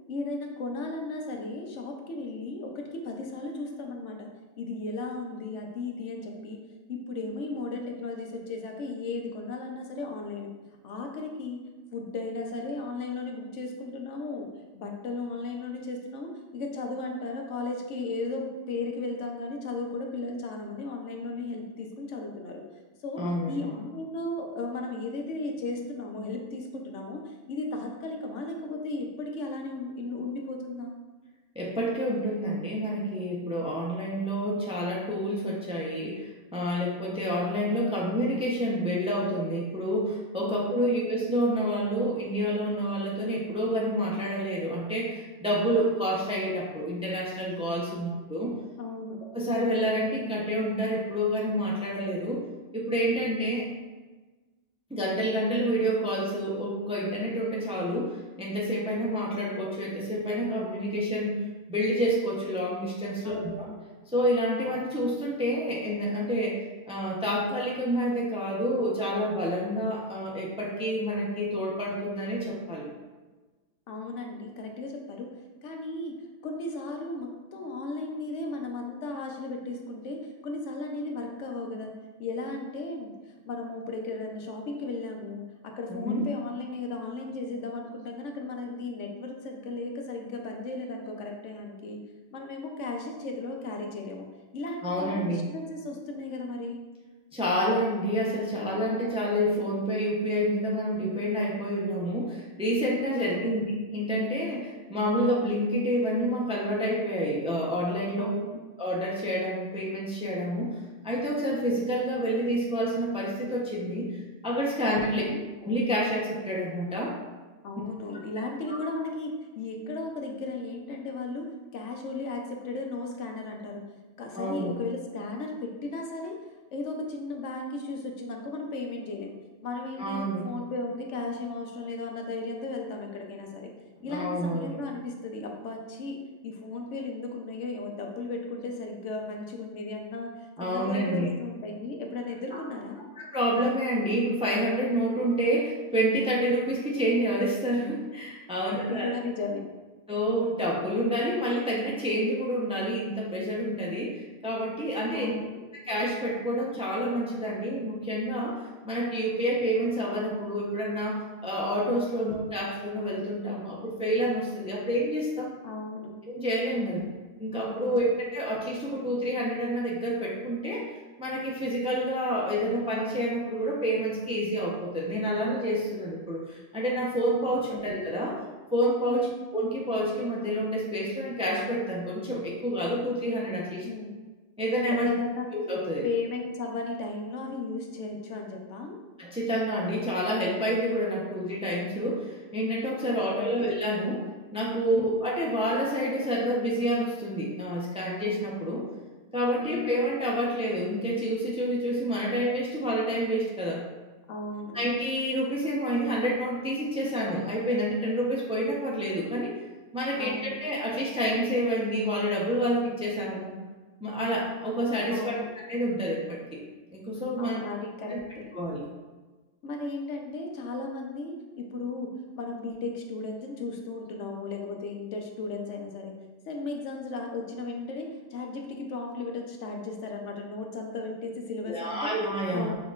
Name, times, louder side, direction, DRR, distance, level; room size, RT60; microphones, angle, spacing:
voice 1, 0.1-4.3 4.6-6.6 6.9-10.5 10.8-11.6 11.9-14.5 14.7-22.6 23.0-23.2 23.5-30.9 40.4-40.9 48.8-49.2 63.2-63.7 73.9-75.3 75.6-76.1 76.4-81.9 82.2-92.0 92.3-94.3 94.5-96.8 103.2-103.5 108.2-108.5 114.9-115.4 117.6-119.3 119.6-121.5 121.7-123.8 124.2-126.4 126.7-129.3 129.6-133.7 134.0-140.3 140.6-143.0 148.6-149.6 155.1-155.5 162.1-162.3 165.6-166.1 166.7-167.0 167.8-168.1 177.7-177.8 179.1-179.4 183.8-184.2 185.0-185.5 186.0-189.0 193.0-193.7 194.9-195.2 199.6-199.9 204.3-204.8 210.1-210.6 215.1-215.5 217.4-218.5 219.6-222.1 222.3-226.1 226.5-232.1 232.5-232.8, left 3 dB, 80° left, 2 dB, 1.0 m, -35 dB
voice 2, 23.2-23.6 31.6-48.6 49.3-52.4 52.7-53.7 54.9-61.4 61.7-63.7 64.1-72.9 85.9-86.2 94.8-95.5 97.3-103.6 103.9-108.3 108.8-110.7 111.0-114.1 114.4-115.2 115.6-117.1 118.7-118.8 124.3-124.7 130.0-130.5 134.1-134.8 140.6-141.3 142.5-142.6 143.2-149.1 150.1-155.3 155.9-158.6 158.8-165.5 166.3-167.0 167.4-170.8 171.2-178.4 178.7-179.3 179.5-183.8 184.6-185.1 185.6-186.0 189.2-194.3 194.5-198.8 199.3-203.8 204.7-209.5 209.9-213.5 214.0-216.6 216.9-217.6 218.1-218.2 218.5-218.8 231.7-232.7, equal, 5° right, -4 dB, 0.5 m, -28 dB
6.2 x 2.9 x 2.4 m, 1.2 s
omnidirectional pair, 1.2 m